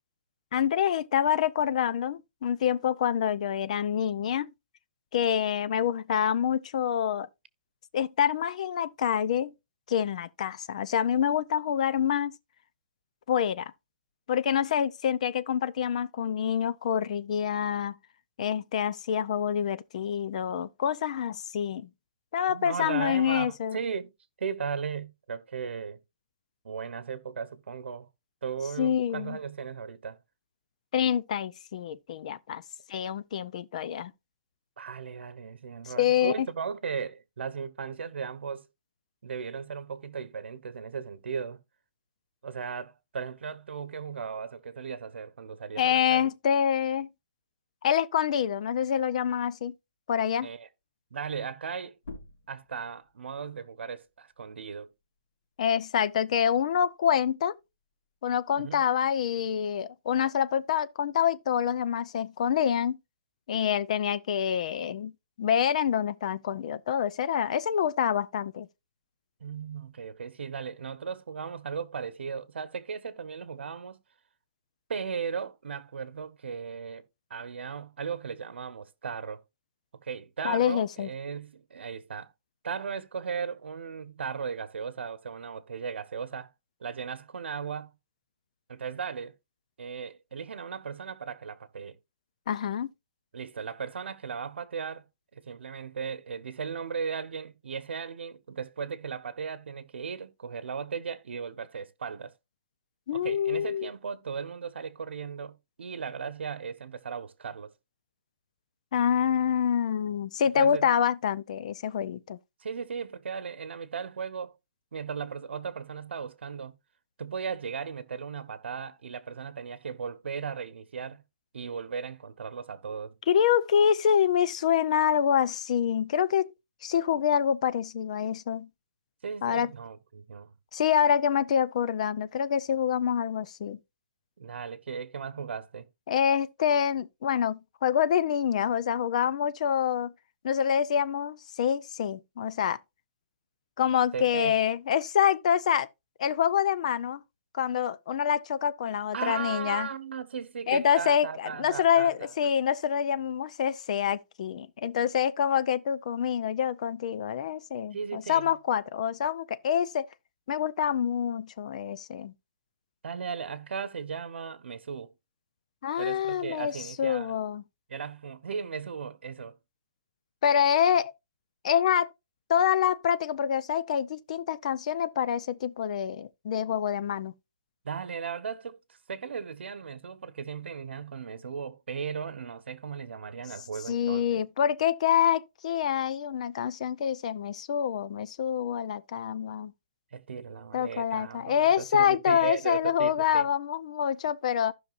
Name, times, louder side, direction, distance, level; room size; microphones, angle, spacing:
voice 1, 0.5-4.5 5.1-7.3 7.9-9.5 9.9-12.3 13.3-13.7 14.3-18.0 18.4-21.9 22.3-23.8 28.8-29.4 30.9-32.6 32.9-34.1 35.9-36.5 45.8-47.1 47.8-49.7 50.1-50.5 55.6-57.6 58.2-63.0 63.5-65.1 65.4-68.7 80.4-81.1 92.5-92.9 103.1-103.9 108.9-112.4 123.3-126.5 126.8-128.7 129.4-129.7 130.7-133.8 136.1-140.1 140.4-142.8 143.8-145.9 146.2-147.2 147.5-149.9 150.7-160.1 160.5-162.3 165.8-166.7 167.0-167.6 170.4-171.1 171.6-172.1 172.5-177.3 183.9-189.7 190.7-194.7, left 9 dB, 35° left, 0.4 m, -26 dB
voice 2, 22.5-24.1 24.4-26.0 26.6-28.1 28.4-30.2 34.8-38.7 39.2-41.6 42.4-46.3 50.4-50.7 51.1-52.0 52.5-54.9 58.6-58.8 69.4-74.0 74.9-79.4 79.9-82.3 82.6-86.5 86.8-87.9 88.7-89.3 89.8-92.0 93.3-95.0 95.3-102.3 103.1-107.7 110.4-110.9 112.6-114.6 114.9-116.8 117.2-121.2 121.5-123.2 129.2-130.5 134.4-135.9 144.1-144.6 149.1-152.3 157.9-158.5 163.0-165.1 166.0-167.4 167.9-169.6 177.8-178.8 179.1-184.4 190.1-193.5, right 6 dB, 80° right, 1.0 m, -36 dB
sound 1, 52.0-57.2 57.6-59.4, left 3 dB, 80° left, 3.4 m, -52 dB
15.5 x 5.6 x 2.5 m
hypercardioid pair, 175°, 6 cm